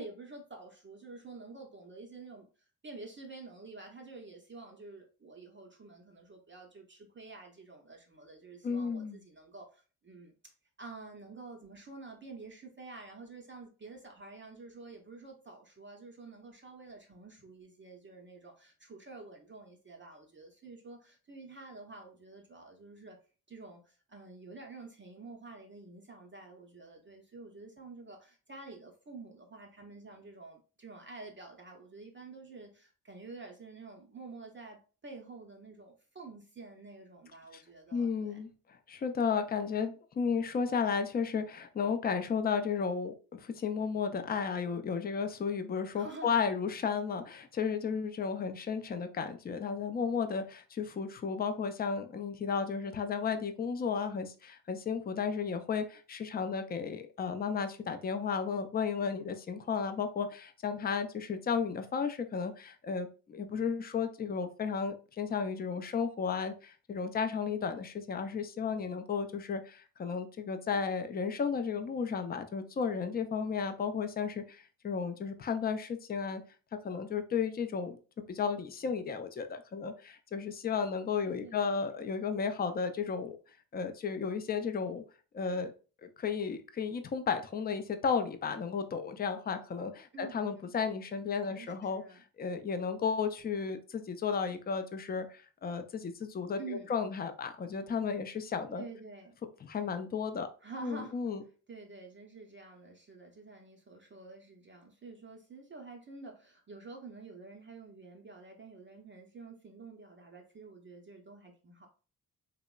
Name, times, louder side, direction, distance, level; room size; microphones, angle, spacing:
voice 1, 0.0-2.5 2.8-23.2 23.5-38.4 45.9-46.4 81.2-81.9 90.1-90.7 91.3-92.2 96.6-96.9 98.8-99.4 100.6-101.2 101.7-111.9, right 3 dB, 25° right, 0.5 m, -49 dB
voice 2, 8.6-9.2 37.5-37.6 37.9-38.5 38.9-76.4 76.8-78.0 78.3-83.4 83.7-85.0 85.3-85.7 86.0-92.0 92.4-98.8 99.6-100.5 100.8-101.4, left 6 dB, 25° left, 0.3 m, -33 dB
2.8 x 2.0 x 2.3 m
hypercardioid pair, 45°, 44 cm